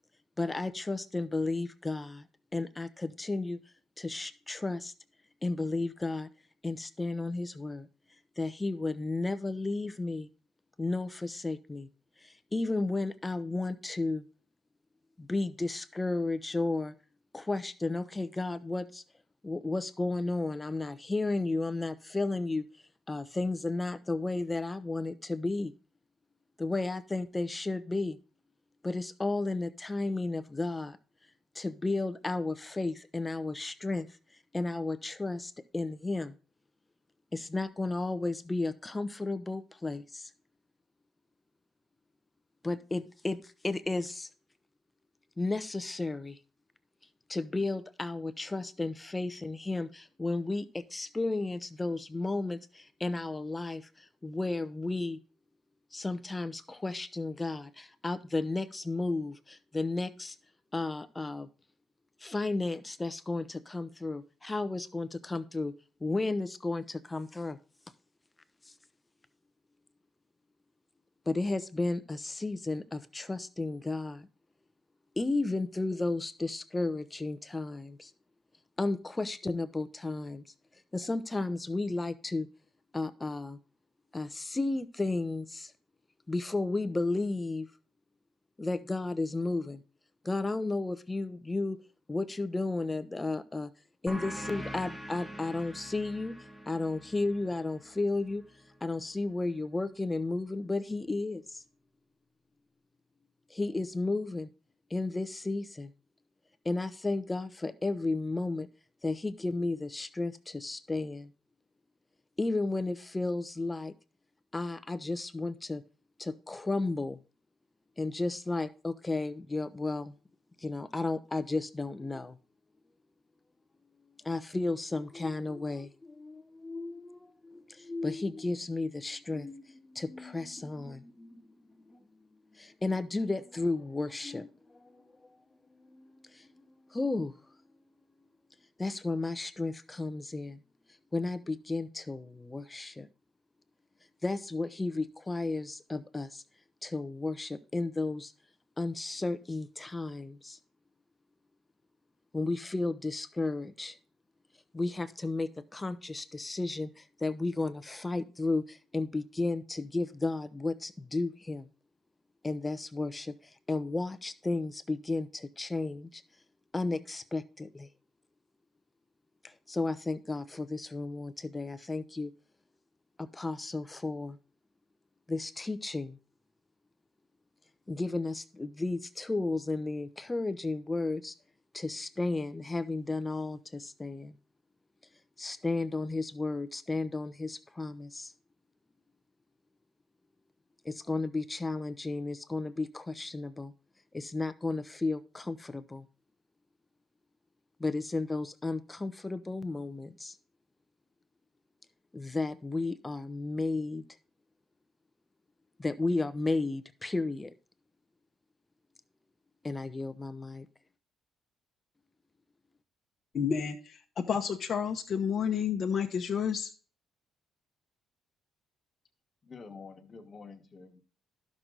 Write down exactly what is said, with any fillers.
But I trust and believe God, and I continue to sh- trust and believe God and stand on his word that he would never leave me nor forsake me. Even when I want to be discouraged or question, okay, God, what's what's going on? I'm not hearing you. I'm not feeling you. Uh, things are not the way that I want it to be, the way I think they should be. But it's all in the timing of God to build our faith and our strength and our trust in him. It's not going to always be a comfortable place, but it it it is necessary to build our trust and faith in him when we experience those moments in our life where we sometimes question God. Out the next move, the next uh, uh, finance that's going to come through, how it's going to come through, when it's going to come through. But it has been a season of trusting God, even through those discouraging times, unquestionable times. And sometimes we like to uh, uh, uh, see things before we believe that God is moving. God, I don't know if you, you, what you doing uh, uh, in this seat. I, I, I don't see you. I don't hear you. I don't feel you. I don't see where you're working and moving, but he is. He is moving in this season. And I thank God for every moment that he give me the strength to stand. Even when it feels like I, I just want to, to crumble and just like, okay, yeah, well, you know, I don't, I just don't know. I feel some kind of way. But he gives me the strength to press on. And I do that through worship. Whew. That's where my strength comes in. When I begin to worship. That's what he requires of us, to worship in those uncertain times. When we feel discouraged, we have to make a conscious decision that we're going to fight through and begin to give God what's due him. And that's worship. And watch things begin to change unexpectedly. So I thank God for this room on today. I thank you, Apostle, for this teaching, giving us these tools and the encouraging words to stand, having done all to stand. Stand on his word, stand on his promise. It's going to be challenging. It's going to be questionable. It's not going to feel comfortable. But it's in those uncomfortable moments that we are made, that we are made, period. And I yield my mic. Amen. Apostle Charles, good morning. The mic is yours. Good morning. Good morning to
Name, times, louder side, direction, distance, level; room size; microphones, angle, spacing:
voice 1, 0.4-2.3 2.5-3.6 4.0-4.9 5.4-6.3 6.6-7.9 8.4-10.3 10.8-11.9 12.2-14.2 15.2-16.9 17.3-19.0 19.4-22.6 23.1-25.7 26.6-28.2 28.8-31.0 31.5-34.1 34.5-36.3 37.3-40.3 42.6-44.3 45.4-46.4 47.3-55.2 55.9-60.4 60.7-61.5 62.2-65.7 66.0-67.6 71.3-74.3 75.2-78.1 78.8-80.4 80.9-82.5 82.9-83.6 84.1-85.7 86.3-87.7 88.6-89.8 90.2-91.8 92.1-93.7 94.0-96.3 96.7-98.4 98.8-101.6 103.5-104.5 104.9-105.9 106.6-108.7 109.0-111.3 112.4-113.9 114.5-115.8 116.2-117.2 118.0-120.1 120.6-122.4 124.2-131.4 131.8-132.0 132.5-135.1 135.7-136.5 136.9-137.3 138.8-140.6 141.1-143.1 144.2-146.4 146.8-148.3 148.8-150.6 152.3-154.0 154.7-161.7 162.4-166.2 166.7-167.9 169.7-172.3 173.2-174.4 175.3-176.2 177.9-181.3 181.7-184.4 185.4-188.3 190.8-193.7 194.1-196.1 197.8-200.4 202.1-204.0 205.8-207.5 209.6-210.7, left 2 dB, 20° left, 0.8 m, -33 dB
sound 1, 94.1-99.3, equal, ahead, 1.2 m, -44 dB
voice 2, 213.3-216.7, left 7 dB, 55° left, 1.0 m, -30 dB
voice 3, 219.4-221.0, left 4 dB, 35° left, 1.4 m, -48 dB
12.0 x 6.2 x 3.9 m
cardioid pair, 90°, 0 cm